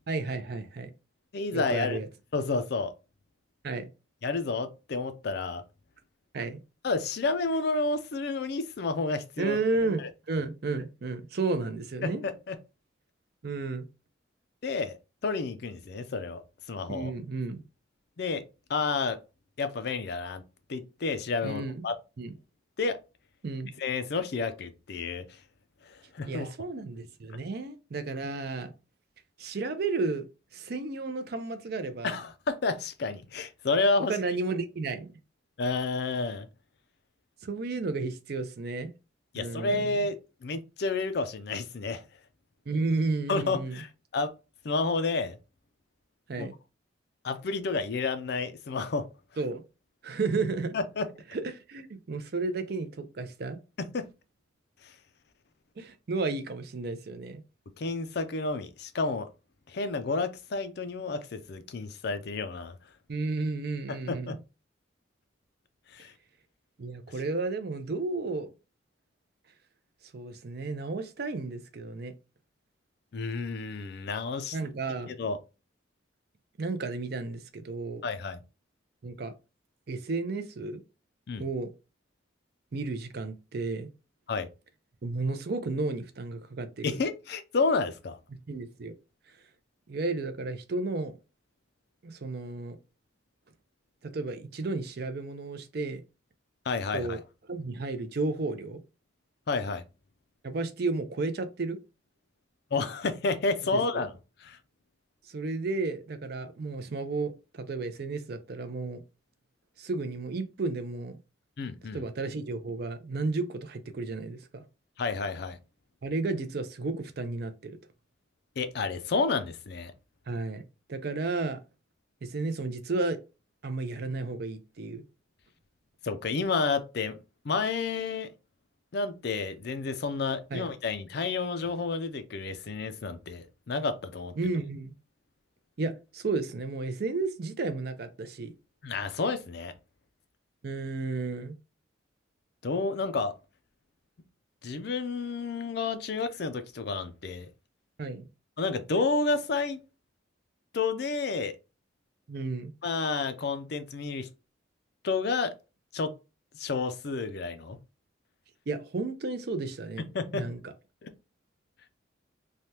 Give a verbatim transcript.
はいはいはいはい。で、いよざやる、くあるやつ。そうそうそう、はい。やるぞって思ったら、はい。ただ調べ物をするのにスマホが必う要。ーん、うん、うん、うん。そうなんですよね。うん、で、取りに行くんですよね、それを、スマうん、ホを。うん、で、ああ、やっぱ便利だなって言って、調べ物をうん、待うん、って、うん。エスエヌエス を開くっていう。いや、そうなんですよね。だから、調べる専用の端末があれば、確かに。それは欲しい。他何もできない。うーん。そういうのが必要ですね。いや、うそん。れ、めっちゃ売れるかもしれないですね。うん、この、うん、うん。あ、スマホで、もう、はい。アプリとか入れらんないスマホ。そう。もうそれだけに特化したのはいいかもしれないですよね。検索のみ。しかも、変な娯楽サイトにもアクセス禁止されてるような。うん、うん、うん、うん。いや、これはでもどう、そうですね。直したいんですけどね。うーん、直なしたいけんか、ど。なんかで見たんですけど、はいはい。なんか エスエヌエス うん。を見る時間って、はい。ものすごく脳に負担がかかってるえそうなんですからしいんですよ。いわゆるだから人の、その、例えば一度に調べ物をして、はいはいはい。こう、頭に入る情報量、はいはい。キャパシティをもう超えちゃってるおえんですよ。そうなの？それで、だからもうスマホ、例えば エスエヌエス だったらもうすぐにもういっぷんでもう、例えばうんうん。新しい情報が何十個と入ってくるじゃないですか。はいはいはい。あれが実はすごく負担になってると。え、あれ、そうなんですね。はい。だから、エスエヌエス も実はあんまりやらない方がいいっていう。そっか、今だって、前なんて全然そんな、はい。今みたいに大量の情報が出てくる エスエヌエス なんてなかったと思っうんうてて。ん。いや、そうですね。もう エスエヌエス 自体もなかったし、あ、そうですね。うーん。どう、なんか、自分が中学生の時とかなんて、はい。なんか動画サイトで、うん。まあ、コンテンツ見る人が、ちょ、少数ぐらいの。いや、本当にそうでしたね。なんか。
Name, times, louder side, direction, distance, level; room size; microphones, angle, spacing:
voice 1, 0.1-0.9 1.5-2.1 3.6-3.9 6.3-6.6 9.4-12.2 13.4-13.9 16.9-17.6 21.4-21.8 22.2-22.3 23.4-23.7 26.3-28.7 29.4-30.3 30.5-32.2 34.1-35.2 37.4-38.9 39.4-40.1 42.7-43.8 46.3-46.5 49.4-49.6 50.0-50.8 51.3-53.6 55.8-57.4 63.1-64.4 66.8-68.5 70.1-72.1 74.5-75.1 76.6-78.0 79.0-79.3 79.9-80.8 81.4-81.7 82.7-83.9 85.0-87.0 88.5-88.9 89.9-91.2 92.0-92.8 94.0-96.0 96.9-97.2 97.5-98.8 100.4-101.8 103.7-104.0 105.2-109.0 109.8-111.2 111.9-114.7 116.0-117.8 120.3-120.6 120.9-121.6 122.2-123.2 123.6-125.0 130.5-130.7 134.4-134.9 135.8-138.5 140.6-141.6 148.0-148.3 152.3-152.7 158.7-160.0 160.3-160.6, right 3 dB, 55° right, 0.5 m, -32 dB
voice 2, 1.3-2.0 2.3-2.9 4.2-5.6 6.8-9.6 10.0-10.1 12.0-12.6 14.6-16.4 16.7-17.1 18.2-18.4 18.7-19.2 19.6-20.4 20.7-21.9 22.8-23.0 23.8-25.4 25.8-26.5 27.3-27.4 32.0-34.2 35.6-36.5 39.3-42.0 43.3-44.3 44.6-45.4 46.3-46.5 47.2-49.1 50.7-51.1 53.8-54.1 54.8-54.9 57.8-59.3 59.7-62.8 64.1-64.3 65.9-66.1 73.1-74.6 75.1-75.4 78.0-78.4 81.3-81.4 84.3-84.5 86.8-88.2 96.7-97.2 99.5-99.8 102.7-104.1 104.4-104.6 111.6-112.0 115.0-115.6 118.6-119.9 126.0-128.3 128.9-134.3 138.8-139.7 142.6-143.3 144.6-147.5 148.6-149.8 150.7-151.5 152.8-154.3 155.0-155.5 155.9-156.1 156.5-157.8 160.1-160.6 161.0-161.1, left 3 dB, 55° left, 0.4 m, -30 dB
3.3 x 2.2 x 2.8 m
head